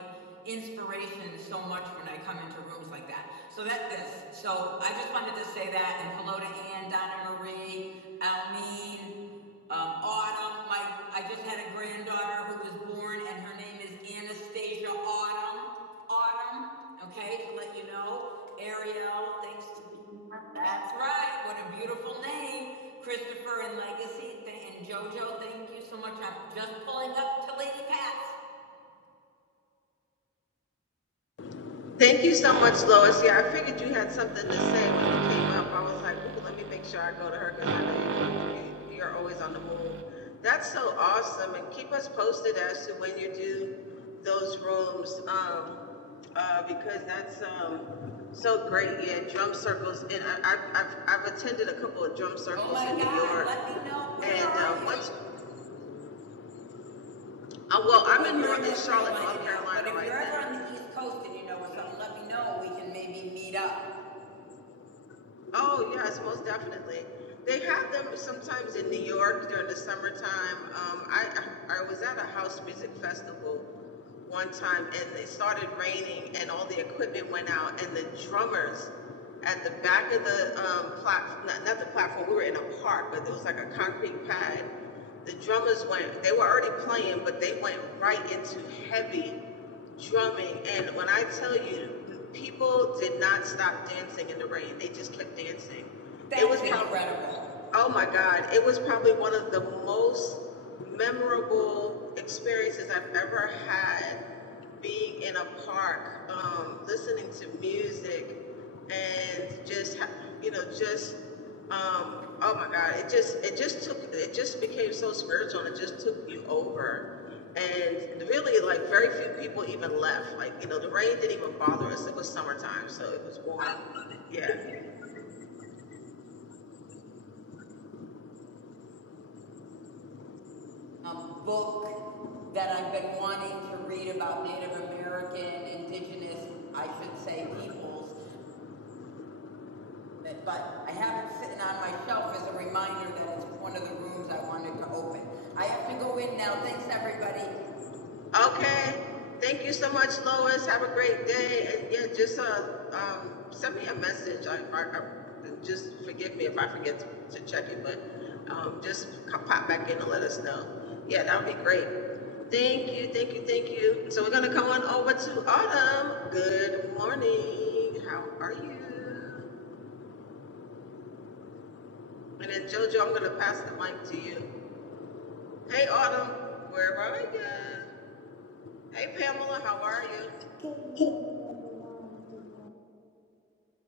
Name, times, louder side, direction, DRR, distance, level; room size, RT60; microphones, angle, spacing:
voice 1, 0.0-9.1 9.7-15.6 16.1-16.6 17.0-18.2 18.6-28.1 52.5-55.1 58.2-63.8 96.3-97.4 115.6-115.7 131.0-132.0 132.5-136.5 136.7-138.3 140.2-147.5, right 1 dB, 50° right, 2 dB, 0.8 m, -34 dB
voice 2, 31.4-53.5 53.7-61.0 61.6-62.1 64.2-97.0 97.5-131.5 132.1-132.6 133.7-134.2 134.8-140.5 141.6-142.1 142.6-142.8 143.3-145.6 146.6-147.4 147.8-180.6 181.0-181.7 182.0-182.7, left 6 dB, 65° left, 10 dB, 0.3 m, -30 dB
sound 1, 32.4-40.0, right 4 dB, 75° right, 0.5 m, -31 dB
voice 3, 180.5-182.7, left 1 dB, 10° left, 3 dB, 0.5 m, -44 dB
6.8 x 4.7 x 6.4 m, 2.6 s
head